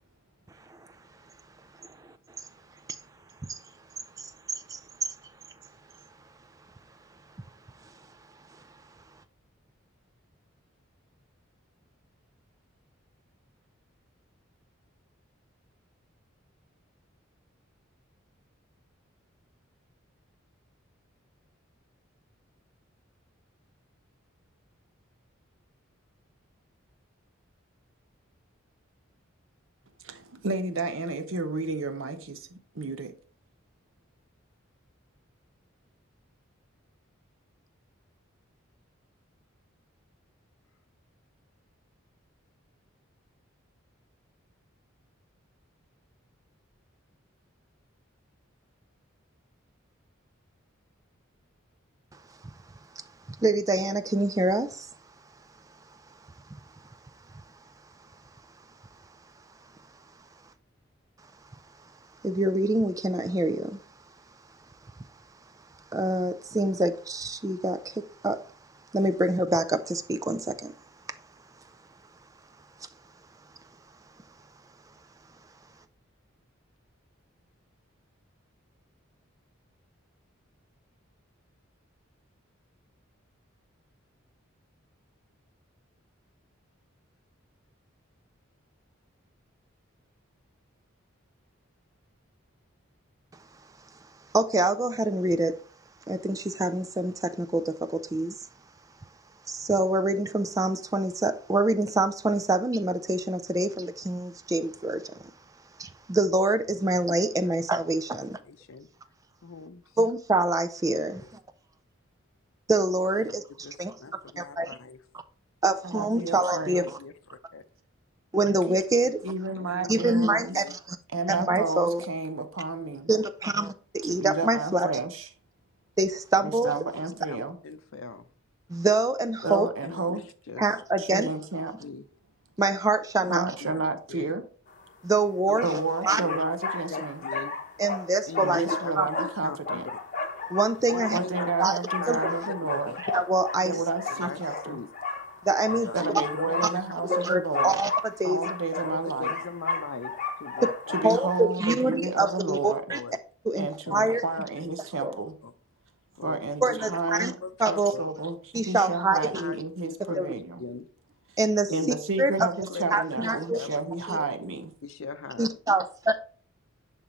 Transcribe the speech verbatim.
Lady Diana, if you're reading, your mic is muted. Lady Diana, can you hear us? If you're reading, we cannot hear you. Uh, it seems like she got kicked up. Let me bring her back up to speak one second. Okay, I'll go ahead and read it. I think she's having some technical difficulties. So we're reading from Psalms twenty-seven. We're reading Psalms twenty-seven, the meditation of today from the King James Version. The Lord is my light and my salvation. Whom shall I fear? The Lord is the strength of my life. Of whom shall I be afraid? When the wicked, even my, even my enemies and, and my foes came upon me, came upon me to eat up my flesh, flesh, they stumbled and, and fell. fell. Though an host camp against me, my heart shall not, shall not fear. Though war, the war shall rise against me, in this will I be confident. One thing I have desired of the Lord, that will I seek after, that I may dwell in the house of the Lord all the days, all the days of my life, to, to behold the beauty of the Lord, and to inquire in his temple. For in For the time of trouble he shall hide me in his pavilion. In the in secret, the secret of his tabernacle shall he hide me. He shall set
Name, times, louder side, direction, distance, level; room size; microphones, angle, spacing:
voice 1, 30.0-33.1 115.8-116.9 118.4-118.8 119.2-120.6 121.1-123.1 124.0-125.3 126.4-127.6 129.4-130.2 131.0-131.7 133.3-134.4 135.6-137.2 138.4-139.9 141.1-142.9 143.6-144.8 145.9-147.8 148.2-149.3 150.9-152.8 153.6-155.4 156.2-157.4 157.7-158.4 158.7-160.6 161.7-164.7, right 3 dB, 70° right, 0.8 m, -31 dB
voice 2, 53.4-54.9 62.2-63.8 65.9-68.4 68.9-70.7 94.3-95.5 96.1-98.4 99.5-105.0 105.8-108.4 110.0-111.2 112.7-113.9 114.4-114.7 115.6-117.0 118.3-119.2 119.9-121.0 121.3-122.0 123.1-124.9 126.0-126.7 128.7-129.7 130.6-131.3 132.6-133.5 135.0-135.7 136.0-136.2 137.8-139.1 140.5-141.2 141.6-141.8 142.1-142.2 143.0-143.8 144.2-144.3 145.4-145.9 147.1-147.9 148.2-148.4 151.0-153.0 153.5-154.2 155.0-155.2 156.6-157.3 157.6-157.9 158.5-159.4 160.2-160.3 161.4-161.7 162.2-162.5 162.9-163.6 164.1-164.2 165.4-166.2, right 2 dB, 15° right, 0.4 m, -25 dB
voice 3, 108.1-108.9 109.4-109.8 113.2-113.3 113.6-115.0 115.9-117.1 117.5-117.6 119.0-119.1 119.5-120.0 120.5-120.7 126.9-127.0 127.3-128.3 129.4-130.7 131.8-132.0 133.2-133.3 133.6-133.8 134.1-134.3 135.5-135.8 136.1-136.4 136.9-137.5 138.3-140.0 140.9-141.7 142.0-143.0 143.7-143.8 144.1-144.9 145.7-147.1 147.5-147.7 148.8-150.1 150.4-151.2 152.9-153.2 153.9-154.2 154.6-154.9 155.4-155.5 156.2-156.4 156.6-158.1 159.1-160.9 161.7-162.0 162.7-162.9 163.2-164.3 164.8-165.6, left 4 dB, 80° left, 0.6 m, -39 dB
sound 1, 134.8-134.9 135.6-151.4, left 4 dB, 35° left, 0.8 m, -33 dB
10.5 x 3.6 x 3.0 m
head